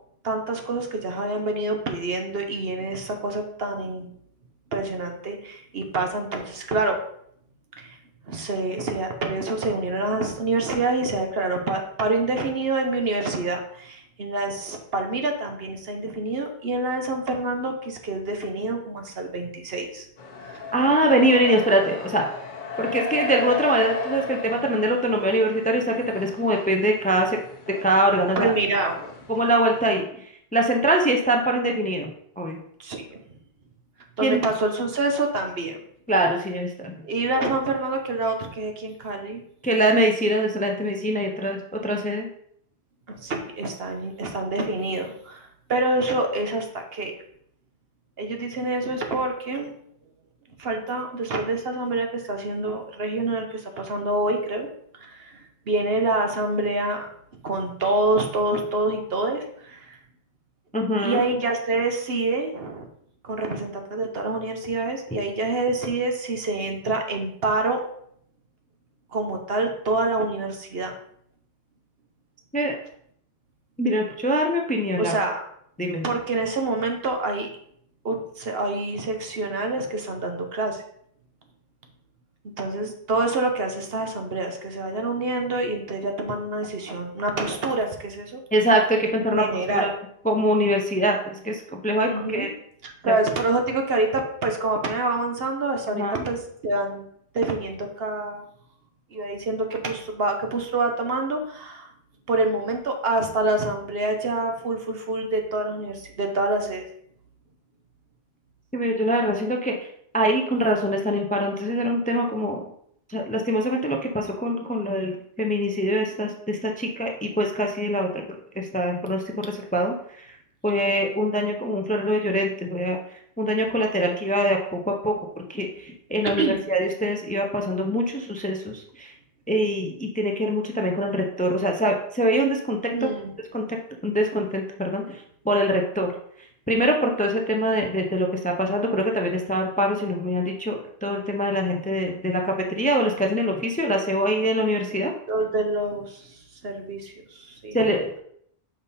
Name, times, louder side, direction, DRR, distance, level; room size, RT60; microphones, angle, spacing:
voice 1, 0.2-4.1 4.7-7.0 7.8-8.0 8.3-20.1 20.4-20.6 28.4-29.0 32.8-33.2 34.2-35.8 37.0-39.4 43.1-47.1 48.2-49.7 50.6-54.7 55.0-57.1 57.4-60.0 61.0-62.9 63.2-67.8 69.1-70.9 75.0-75.4 76.0-77.5 78.0-80.8 82.6-88.4 89.3-89.9 92.0-92.5 92.8-97.1 97.3-98.4 99.1-101.9 102.3-106.9 126.2-126.6 132.9-133.3 145.3-147.8, right 2 dB, 65° right, 3 dB, 1.2 m, -26 dB
sound 1, 20.2-30.0, left 4 dB, 50° left, 0.9 m, -34 dB
voice 2, 20.7-22.3 22.8-27.4 27.8-28.5 29.3-32.6 34.2-34.4 36.1-37.0 39.6-42.3 60.7-61.2 72.5-72.8 73.8-75.1 75.8-76.0 88.5-89.4 89.7-89.9 90.2-92.5 93.1-93.2 95.9-96.2 108.7-109.9 110.1-112.6 113.1-120.4 120.6-126.4 126.7-129.1 129.5-133.1 133.5-133.8 134.0-136.1 136.7-145.1 147.7-148.2, equal, 10° left, 2 dB, 0.5 m, -24 dB
5.3 x 5.1 x 4.2 m, 0.67 s
omnidirectional pair, 1.1 m